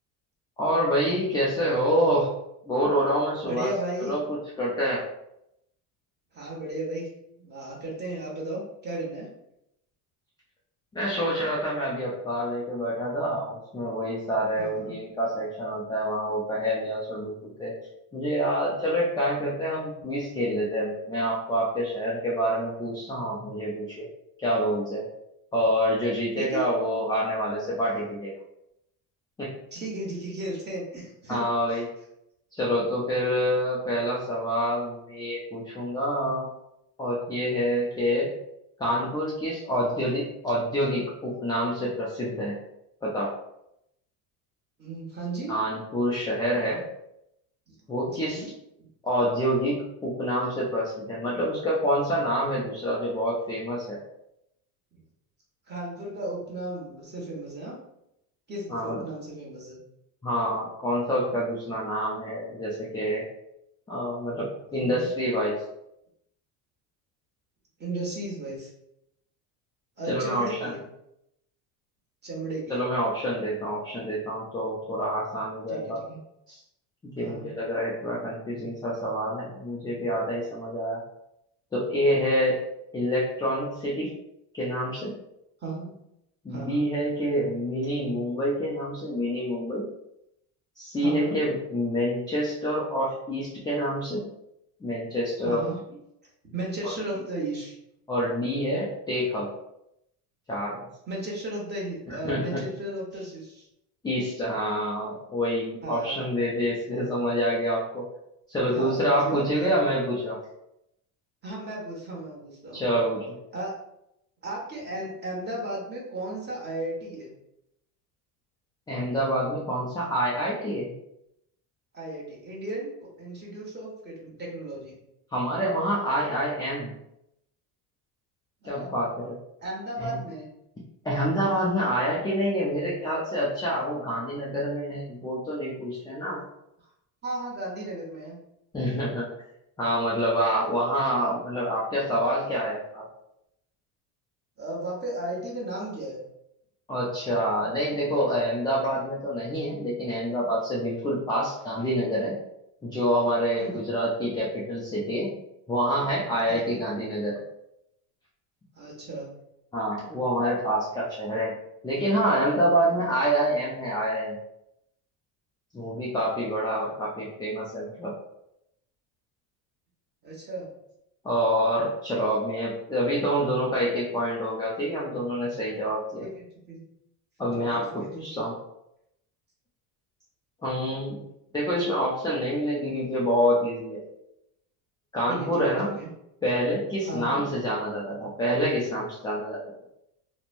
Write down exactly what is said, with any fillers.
और भाई कैसे हो? बोर हो रहा हूँ मैं सुबह बढ़िया से। भाई। चलो कुछ करते हैं। हाँ बढ़िया भाई। आ, करते हैं, आप बताओ क्या करना है। मैं सोच रहा था, मैं अभी अखबार लेके बैठा था, उसमें वही सारे वो हाँ। गेम का सेक्शन होता है, वहाँ वो पहेलियाँ सुडोकू थे। मुझे याद, चलो एक काम करते हैं, हम क्विज खेल लेते हैं। मैं आपको आपके शहर के बारे में पूछता हूँ, आप मुझे पूछिए। क्या बोलते हैं? और जो ठीक है। जीतेगा वो हारने वाले से पार्टी मांगेगा। ठीक है ठीक है, खेलते हैं। हाँ भाई। चलो तो फिर पहला सवाल मैं ये पूछूंगा, और ये है कि कानपुर किस औद्योगिक औद्योगिक उपनाम से प्रसिद्ध है? बताओ। हम्म, हाँ जी। कानपुर शहर है, वो जी किस जी। औद्योगिक उपनाम से प्रसिद्ध है? मतलब उसका कौन सा नाम है दूसरा जो बहुत फेमस है? कानपुर का उपनाम से फेमस है, हाँ। किस हाँ मत उपनाम से फेमस है? हाँ, कौन सा उसका दूसरा नाम है? जैसे कि अ, मतलब इंडस्ट्री वाइज। Industries wise. चलो मैं चमड़े ऑप्शन की। चमड़े की। चलो मैं ऑप्शन देता हूँ, ऑप्शन देता हूँ तो थोड़ा आसान हो ठीक है जाएगा। ठीक है। क्योंकि हाँ। मुझे लग रहा है थोड़ा कंफ्यूजिंग सा सवाल है, मुझे भी आधा ही समझ आया। तो ए है इलेक्ट्रॉनिक सिटी के नाम से। हाँ। हाँ। बी हाँ। है कि मिनी मुंबई के नाम से, मिनी मुंबई। सी हाँ। है हाँ। कि मैनचेस्टर ऑफ ईस्ट के नाम से, मैनचेस्टर हाँ। ऑफ हाँ। ईस्ट। और Manchester of D the east. और डी है टेक हब। चार में मैनचेस्टर ऑफ द से। Manchester of the. ईस्ट, हाँ वही ऑप्शन हाँ। दे दिए इसलिए समझ आ गया आपको। चलो हाँ दूसरा आप मतलब पूछोगे या अ, मैं पूछ रहा हूँ? हाँ, मैं पूछता हूँ मैं पूछता हूँ। चलो पूछो। अ, आपके अहम- अहमदाबाद में कौन सा आई आई टी है? अहमदाबाद में कौन सा आई आई टी है? आई I T, Indian institute of technology. हमारे वहाँ आई आई एम है। क्या बात कर रहे हैं? अहमदाबाद में। अहमदाबाद में आई आई टी नहीं है मेरे ख्याल से। अच्छा वो गांधीनगर में है, वो तो नहीं पूछ रहे ना? हाँ हाँ, गांधीनगर में है। हाँ मतलब आ, वहाँ मतलब आपका सवाल क्या है आप? अ, वहाँ पे आई आई टी का नाम क्या है? अच्छा नहीं, देखो अहमदाबाद में तो नहीं है, लेकिन अहमदाबाद से बिल्कुल पास गांधीनगर है, जो हमारे हम्म। गुजरात की कैपिटल सिटी है। वहाँ है आई आई टी हाँ। गांधीनगर है। अच्छा। हाँ वो हमारे पास का शहर है। लेकिन हाँ अहमदाबाद में आई आई एम है, आई आई एम। वो भी काफी बड़ा और काफी फेमस है मतलब। अच्छा। और चलो अब मैं, अभी तो हम दोनों का एक एक पॉइंट हो गया, ठीक है, हम दोनों ने सही जवाब दिया। ठीक है ठीक है। अब मैं ठीक है आपको ठीक है ठीक पूछता है। हूँ। हम देखो इसमें ऑप्शन नहीं मिलेंगे क्योंकि ये बहुत इजी है। ठीक है कानपुर ठीक है है ना, ठीक है। पहले किस हाँ नाम हाँ। से जाना जाता था? पहले किस नाम से जाना जाता था?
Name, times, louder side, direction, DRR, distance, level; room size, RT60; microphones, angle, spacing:
voice 1, 0.6-2.3 2.7-3.7 4.1-5.0 10.9-17.7 18.1-24.1 24.4-25.1 25.5-28.4 29.4-29.5 31.3-31.9 32.6-36.5 37.0-38.4 38.8-42.6 43.0-43.3 45.5-46.9 47.9-48.4 49.0-54.0 58.7-59.0 60.2-63.2 63.9-65.6 70.1-70.7 72.7-76.0 76.5-76.6 77.0-81.0 81.7-82.6 82.9-84.1 84.5-85.1 86.4-89.9 90.8-94.3 94.8-95.6 96.8-96.9 98.1-99.5 100.5-100.8 102.1-102.6 104.0-108.0 108.5-110.4 112.7-113.4 118.9-120.9 125.3-126.9 128.6-129.4 130.0-130.2 131.0-136.4 138.7-139.3 139.8-143.0 146.9-152.4 152.8-155.3 155.7-157.4 159.7-161.6 161.8-164.4 165.7-168.1 171.2-176.2 177.4-178.6 180.6-181.3 181.5-184.0 185.1-186.0 186.4-189.7, equal, 10° left, -5 dB, 0.3 m, -27 dB
voice 2, 3.4-4.2 6.3-7.1 7.4-9.3 14.6-15.0 26.3-26.6 29.7-31.4 31.7-31.8 44.8-45.6 47.7-47.8 48.1-48.5 48.8-48.9 54.9-55.0 55.7-57.8 58.5-59.8 64.8-65.1 67.8-68.7 70.0-70.8 72.2-72.8 75.7-76.2 77.2-77.5 85.6-85.9 86.5-86.8 91.0-91.4 95.4-95.8 96.4-97.8 101.1-103.7 105.8-106.2 108.7-109.8 111.4-112.8 113.5-113.7 114.4-117.3 121.9-125.0 128.6-128.9 129.6-130.5 137.2-138.4 144.6-146.2 153.6-153.9 156.5-156.8 158.8-159.3 170.2-170.7 176.2-176.8 178.0-178.4 185.3-185.6 186.0-186.1 187.1-187.4, right 2 dB, 20° right, -4 dB, 1.0 m, -35 dB
3.0 x 2.1 x 2.5 m, 0.81 s
supercardioid pair, 110°, 46 cm